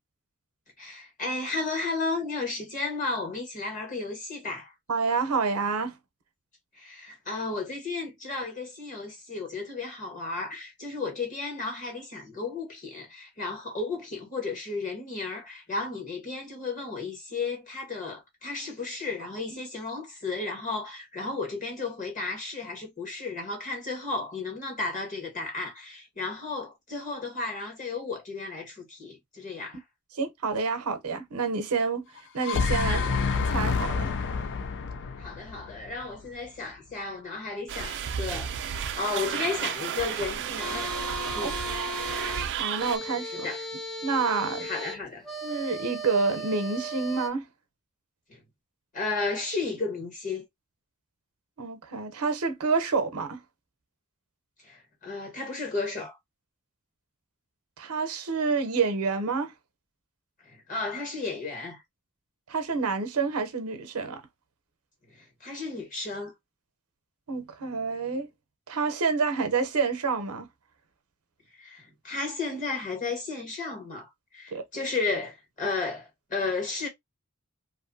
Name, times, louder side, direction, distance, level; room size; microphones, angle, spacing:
voice 1, 0.8-4.7 6.8-29.8 32.8-33.2 35.2-40.9 41.3-41.6 43.3-43.6 44.6-45.2 48.3-48.4 48.9-50.4 54.6-56.2 60.5-61.8 65.4-66.3 71.6-74.1 74.3-76.9, left 3 dB, 35° left, 1.4 m, -33 dB
voice 2, 4.9-6.0 30.1-34.1 41.3-41.6 42.6-43.5 44.0-44.7 45.4-47.4 51.6-53.4 57.8-59.5 62.5-64.2 67.3-68.3 68.7-70.5 74.5-74.6, right 4 dB, 85° right, 0.7 m, -28 dB
sound 1, 32.2-36.4, left 5 dB, 55° left, 0.4 m, -28 dB
sound 2, 37.7-43.0, right 8 dB, 55° right, 0.4 m, -32 dB
sound 3, 40.6-47.3, equal, ahead, 0.6 m, -36 dB
2.7 x 2.5 x 2.6 m
head